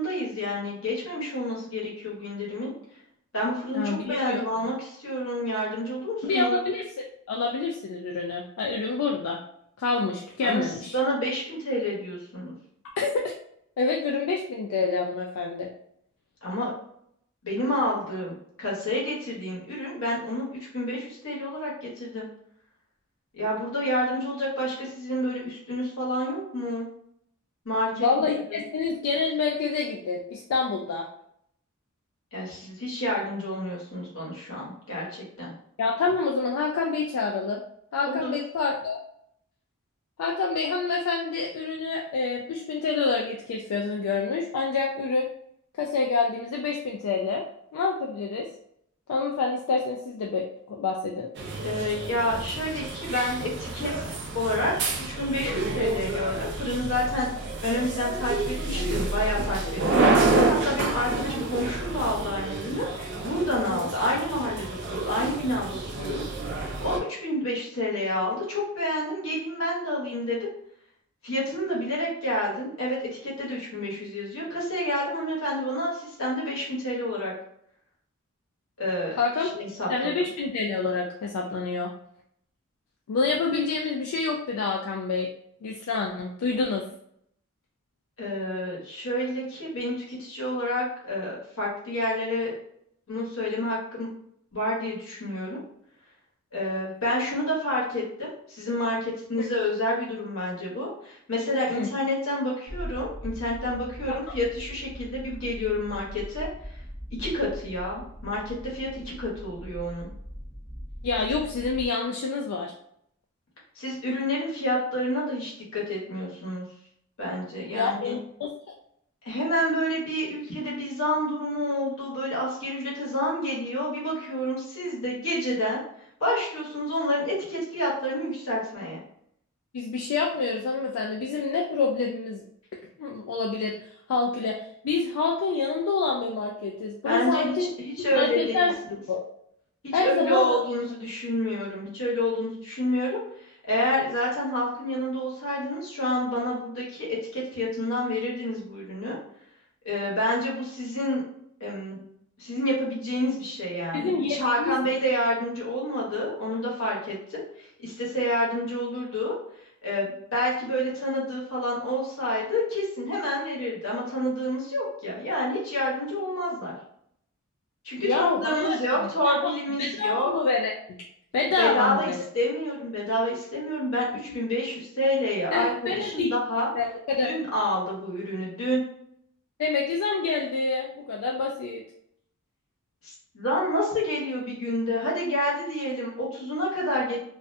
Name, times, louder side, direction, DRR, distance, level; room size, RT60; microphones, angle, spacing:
voice 1, 0.0-2.7 3.3-6.6 10.4-12.5 16.4-16.7 17.4-20.4 20.7-22.3 23.3-26.9 27.6-28.1 28.5-28.6 32.3-35.5 38.1-38.3 51.6-57.3 57.6-70.5 71.2-77.3 78.8-80.1 88.2-92.5 93.1-94.1 94.5-95.6 96.5-106.5 107.2-110.1 113.7-116.7 117.2-118.2 119.2-125.8 126.2-129.0 137.0-138.9 139.8-143.2 143.7-149.2 149.8-151.2 151.6-152.0 152.4-159.4 159.8-166.7 167.8-170.3 171.6-176.7 177.2-178.8 183.3-187.2, left 1 dB, 70° left, -5 dB, 1.0 m, -29 dB
voice 2, 3.7-4.4 6.2-9.4 9.8-10.9 13.0-13.1 13.8-15.7 28.0-31.1 35.8-37.6 37.9-39.0 40.2-45.3 45.8-47.4 47.7-48.5 49.1-51.3 63.7-63.9 79.2-79.5 79.9-81.9 83.1-85.3 85.6-86.8 101.7-101.9 111.0-112.7 117.7-118.5 129.7-132.4 133.0-137.7 138.1-138.7 139.1-139.2 139.9-140.6 153.9-154.8 168.0-168.8 169.2-170.7 171.3-172.2 175.5-176.3 176.7-177.3 179.6-181.8, left 4 dB, 90° left, 0 dB, 0.3 m, -27 dB
sound 1, 51.4-67.0, right 2 dB, 55° right, 0.4 m, -28 dB
sound 2, 102.7-111.9, equal, 5° left, 0.5 m, -40 dB
2.4 x 2.1 x 2.5 m, 0.69 s
head